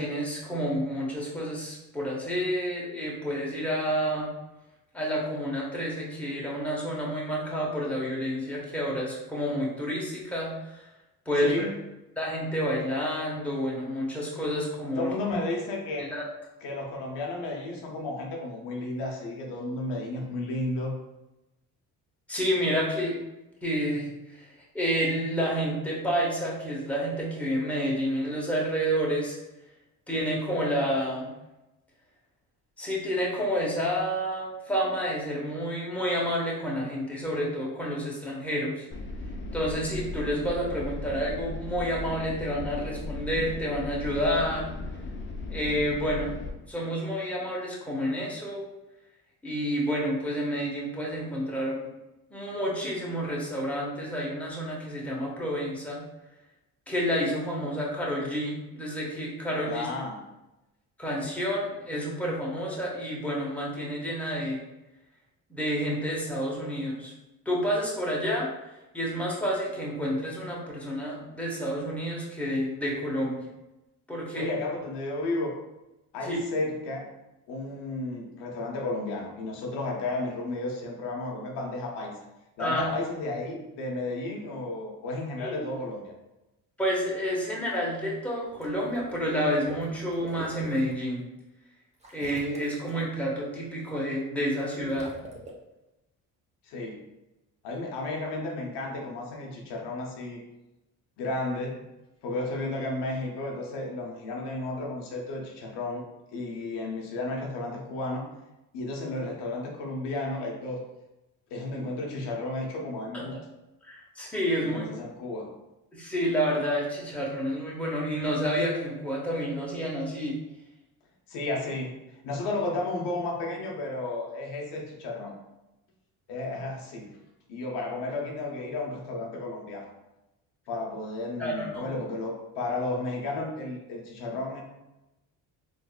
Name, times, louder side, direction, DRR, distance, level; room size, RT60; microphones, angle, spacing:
voice 1, 0.0-4.3 4.9-10.5 11.3-11.7 12.2-15.1 16.0-16.2 22.3-23.2 23.6-24.4 24.7-29.3 30.1-31.3 32.8-38.9 39.5-44.7 45.5-46.4 46.7-48.6 49.4-51.9 52.3-56.0 56.9-59.9 61.0-64.6 65.5-67.1 67.4-68.5 68.9-73.4 74.1-74.5 76.2-76.4 82.6-82.9 85.4-85.7 86.8-91.2 92.1-95.1 113.1-113.2 113.8-114.8 115.9-120.4 131.4-131.9, equal, 5° left, -4 dB, 1.0 m, -29 dB
voice 2, 11.4-11.8 15.0-16.1 16.6-20.9 59.6-60.3 74.3-75.6 76.1-77.1 77.5-82.2 82.6-86.1 96.6-97.0 97.6-100.4 101.2-101.8 102.2-106.0 106.3-108.3 108.7-110.8 111.5-113.4 114.6-115.5 121.3-122.0 122.2-125.3 126.3-127.2 127.5-129.9 130.7-134.6, left 2 dB, 75° left, 0 dB, 0.7 m, -33 dB
sound 1, 38.9-46.5, left 2 dB, 30° left, 0.5 m, -37 dB
Water / Liquid, 88.4-90.9 92.0-93.0 94.5-95.5, right 1 dB, 15° right, 0.8 m, -45 dB
3.8 x 2.7 x 2.2 m, 0.98 s
supercardioid pair, 70°, 42 cm